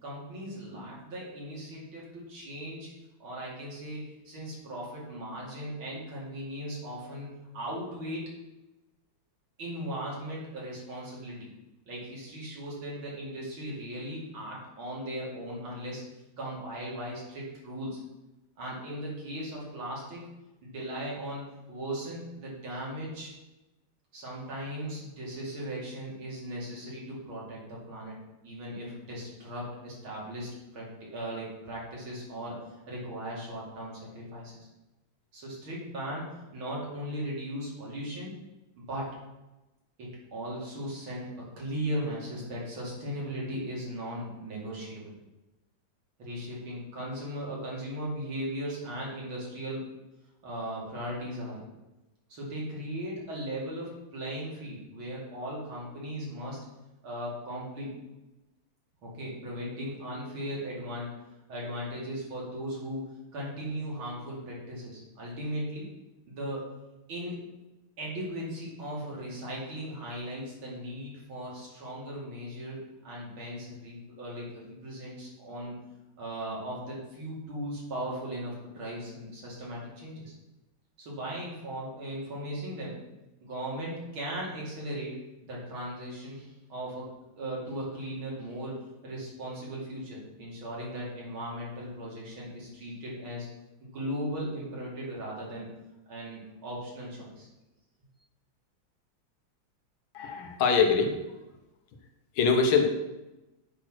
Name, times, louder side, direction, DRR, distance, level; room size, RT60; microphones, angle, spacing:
voice 1, 0.0-2.9 3.2-7.3 7.5-8.3 9.6-11.5 11.9-16.0 16.4-18.0 18.6-20.2 20.6-23.3 24.1-28.2 28.4-34.5 35.3-36.3 36.5-38.3 38.8-39.1 40.0-45.1 46.2-49.8 50.4-51.6 52.3-56.6 57.0-57.9 59.0-61.1 61.5-65.9 66.3-66.6 67.1-67.4 68.0-75.8 76.2-80.3 81.0-83.0 83.4-87.1 87.4-88.8 89.0-93.5 93.8-95.7 96.1-97.5, equal, 85° right, -5 dB, 3.3 m, -37 dB
voice 2, 100.1-101.2 102.4-102.9, left 5 dB, 85° left, 5 dB, 1.8 m, -23 dB
8.9 x 4.2 x 6.1 m, 1.0 s
omnidirectional pair, 2.2 m